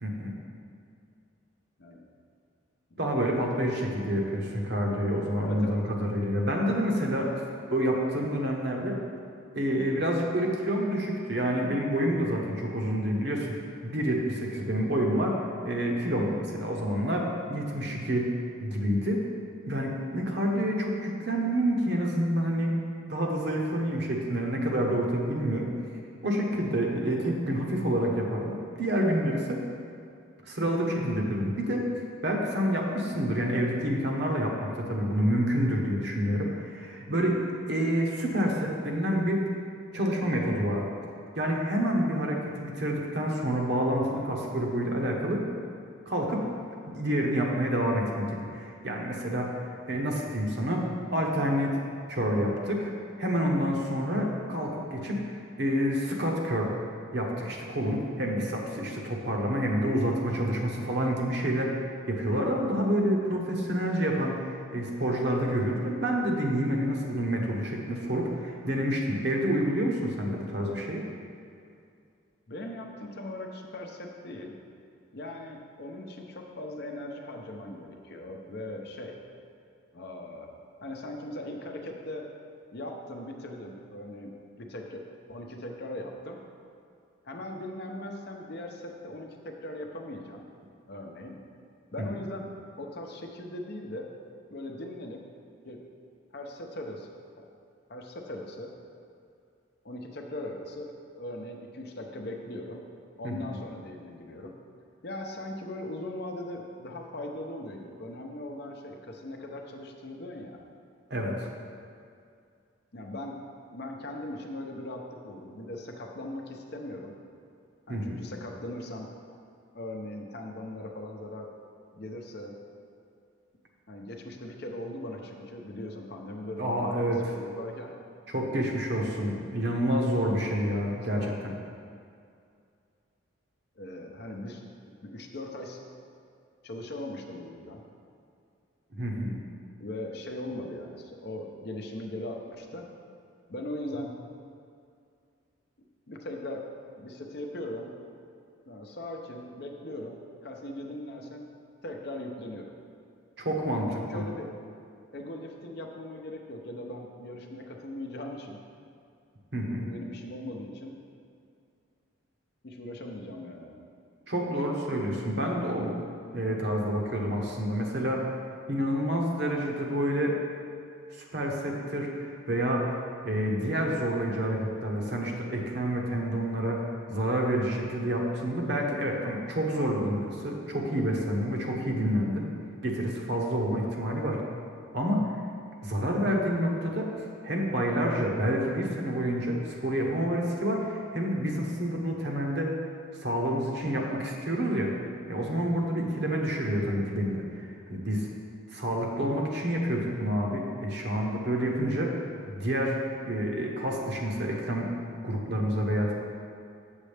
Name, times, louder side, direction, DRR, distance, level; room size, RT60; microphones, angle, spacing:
voice 1, 0.0-0.4 3.0-7.3 7.7-9.0 9.5-13.5 13.8-15.3 15.6-18.3 18.6-19.2 19.7-22.7 23.1-25.7 26.2-29.6 30.4-31.9 32.2-37.4 37.7-39.4 39.9-40.9 41.4-45.4 46.1-46.4 46.9-49.6 49.9-50.8 51.1-51.8 52.1-52.9 53.2-55.2 55.6-56.7 57.1-61.8 62.1-71.0 103.2-103.5 111.1-111.5 117.9-118.2 126.6-127.3 128.3-131.5 138.9-139.4 153.4-154.2 159.5-159.9 164.3-166.0 166.3-168.2 168.7-170.4 171.2-172.8 173.2-176.8 177.1-182.5 182.8-184.4 184.9-185.2 185.8-187.1 187.4-192.7 193.2-194.9 195.3-198.3 198.7-202.1 202.4-204.9 205.2-206.1, equal, 55° right, 0 dB, 1.0 m, -28 dB
voice 2, 5.4-5.8 15.2-15.4 54.1-54.2 72.5-74.6 75.1-79.2 79.9-80.5 80.8-82.3 82.7-86.4 87.2-90.4 90.9-91.4 91.9-92.5 92.8-94.1 94.5-95.2 95.6-95.8 96.3-97.1 97.4-97.5 97.9-98.7 99.8-102.8 103.2-104.6 105.0-110.6 112.9-113.4 113.7-117.1 117.9-119.1 119.7-121.5 121.9-122.6 123.9-127.9 131.1-131.3 133.8-134.6 135.0-135.8 136.6-137.8 139.8-142.9 143.5-144.2 146.1-146.7 147.0-147.9 148.7-151.5 151.8-152.7 153.7-154.5 155.1-158.6 159.8-160.9 162.6-163.7, left 1 dB, 50° left, 2 dB, 0.7 m, -39 dB
7.5 x 7.4 x 3.4 m, 2.4 s
head